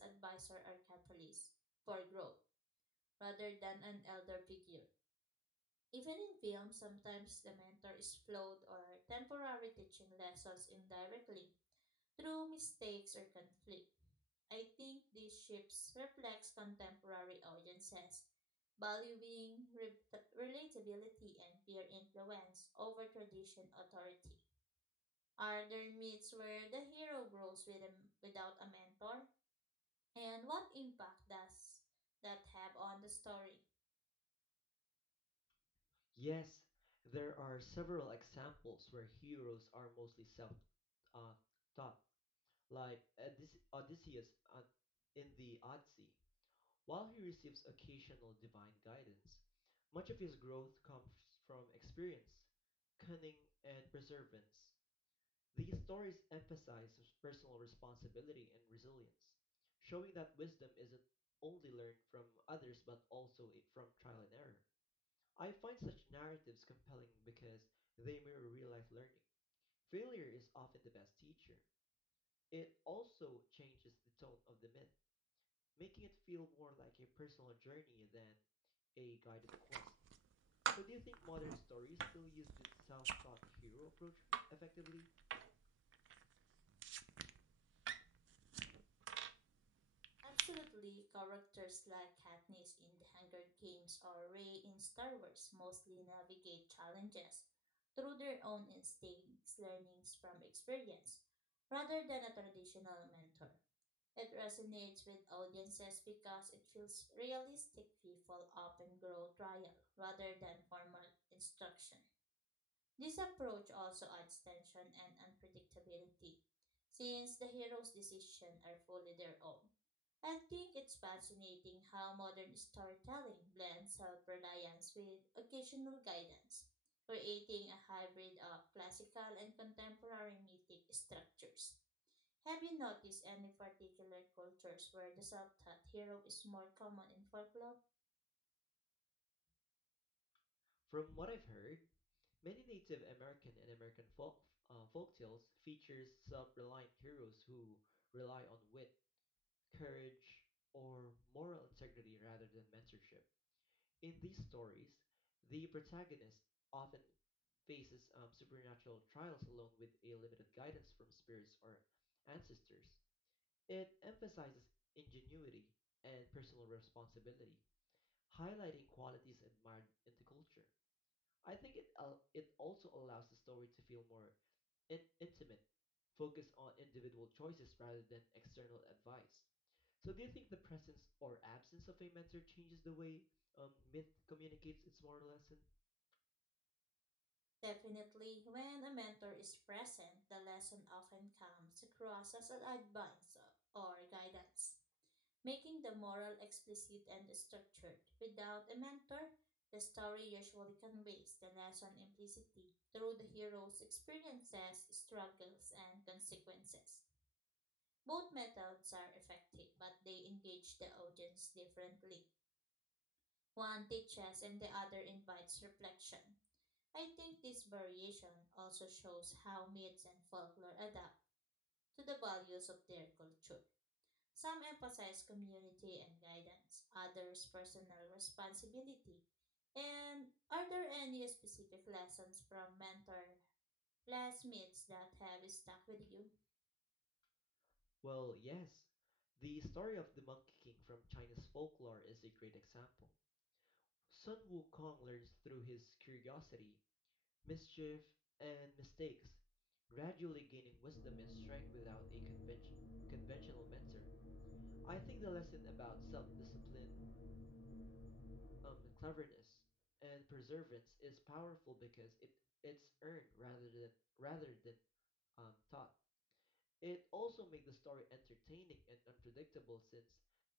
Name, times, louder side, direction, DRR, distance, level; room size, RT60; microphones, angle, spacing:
voice 1, 0.0-1.5 1.9-2.3 3.2-4.8 5.9-11.5 12.2-13.8 14.5-18.2 18.8-24.3 25.4-29.3 30.1-31.8 32.2-33.6 90.2-97.4 98.0-101.2 101.7-103.5 104.2-112.0 113.0-116.3 117.0-119.6 120.2-126.6 127.1-131.7 132.4-137.8 187.6-194.7 195.4-199.3 199.7-207.0 208.1-212.2 213.6-216.3 216.9-221.1 222.0-223.6 224.4-229.2 229.7-233.4 234.1-236.3, right 1 dB, 25° right, 5 dB, 0.7 m, -53 dB
voice 2, 36.1-40.5 41.1-41.3 41.8-41.9 42.7-44.6 45.2-46.1 46.6-49.4 49.7-52.5 53.0-54.7 55.5-59.3 59.8-61.0 61.4-64.6 65.4-67.7 68.0-69.1 69.9-71.6 72.5-74.9 75.8-78.4 79.0-79.9 80.7-85.1 140.9-141.9 142.4-144.3 144.7-148.9 149.7-150.4 150.7-153.2 154.0-155.0 155.4-156.4 156.7-157.1 157.7-161.8 162.3-163.0 163.7-164.7 165.0-165.7 166.0-167.6 168.3-170.6 171.4-174.3 174.9-175.6 176.2-179.4 179.8-183.2 183.5-185.6 238.0-238.9 239.4-243.1 243.6-243.8 244.1-246.8 247.4-248.1 248.4-249.4 249.9-252.7 253.1-254.1 254.7-257.0 258.6-259.6 260.0-262.3 262.6-263.9 264.2-264.8 265.4-265.9 266.8-270.2, left 2 dB, 25° left, 6 dB, 0.4 m, -56 dB
sound 1, 79.4-80.3 80.7-84.5 84.8-85.7 85.9-89.4 90.0-90.7, right 9 dB, 80° right, 0.3 m, -48 dB
sound 2, 250.9-259.2, left 2 dB, 80° left, 0.6 m, -56 dB
5.0 x 3.1 x 2.8 m, 0.33 s
head